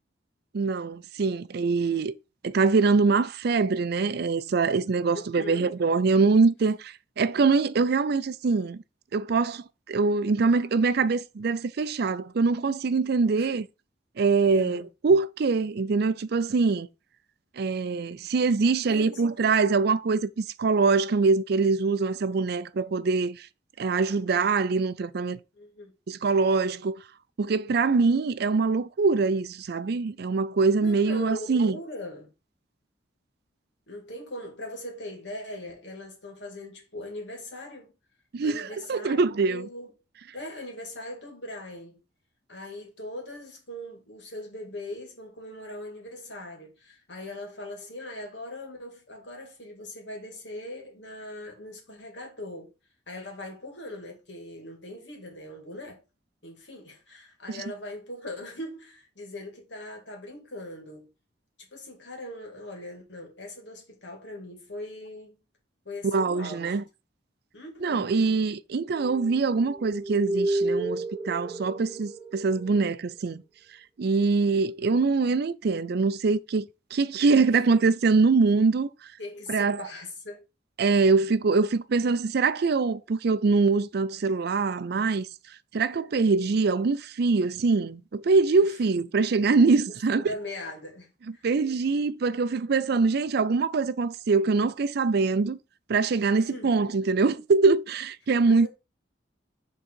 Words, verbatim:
Não, sim, e tá virando uma febre, né? Essa, esse negócio do bebê reborn. Eu não entendo. É porque eu não, eu realmente, assim, eu posso. Eu, então, minha, eu- minha cabeça deve ser fechada, porque eu não consigo entender é, por quê, entendeu? Tipo assim, é, se existe ali por trás alguma coisa psicológica mesmo, que eles usam essa boneca para poder é, ajudar ali no tratamento psicológico, porque pra mim é uma loucura isso, sabe? É uma coisa Não, é meio uma assim. loucura. Não tem como. Para você ter ideia, elas estão fazendo tipo aniversário. Aniversário Meu Deus. do. É, aniversário do Brian. Aí todas com os seus bebês vão comemorar o aniversário. Aí ela fala assim: ah, agora, meu, agora, filho, você vai descer na, no escorregador. Aí ela vai empurrando, né? Porque não tem vida, né? É um boneco. Enfim. Aí ela vai empurrando, dizendo que tá, tá brincando. Tipo assim, cara, olha, não, essa do hospital pra mim foi, foi O assim, o auge, né? auge. Não, Uhum. e então eu vi alguma coisa que existe, né? Um hospital só pra esses, pra essas bonecas, assim. E eu não, eu não entendo, eu não sei o que, que, que é que tá acontecendo no mundo O que que se pra. passa? É, eu fico, eu fico pensando assim, será que eu, porque eu não uso tanto celular mais, será que eu perdi algum fio, assim? Eu perdi o fio pra chegar nisso, sabe? Da meada. Perdi, porque eu fico pensando, gente, alguma coisa aconteceu que eu não fiquei sabendo pra chegar nesse ponto, entendeu? Que é muito.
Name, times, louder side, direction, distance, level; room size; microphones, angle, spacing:
voice 1, 0.5-2.1 2.4-8.8 9.1-13.7 14.2-16.9 17.6-23.5 23.8-25.4 26.1-27.0 27.4-31.8 38.3-39.7 66.0-66.8 67.8-73.4 74.0-78.9 79.5-79.8 80.8-85.3 85.7-90.3 91.4-95.6 95.9-98.7, right 4 dB, 60° right, 0.4 m, -24 dB
voice 2, 5.1-5.8 13.4-13.5 14.5-14.9 18.6-19.5 25.5-25.9 30.8-32.3 33.9-37.9 38.4-39.2 39.5-40.0 40.3-42.0 42.5-52.7 53.1-56.0 56.4-61.1 61.6-65.4 65.8-66.8 67.5-68.3 79.2-80.4 88.6-88.7 90.1-91.5 96.4-96.7 98.5-98.7, left 1 dB, 75° left, 2.2 m, -40 dB
sound 1, 68.9-69.4 69.7-72.8, right 2 dB, 20° right, 0.7 m, -31 dB
6.7 x 3.7 x 4.5 m
head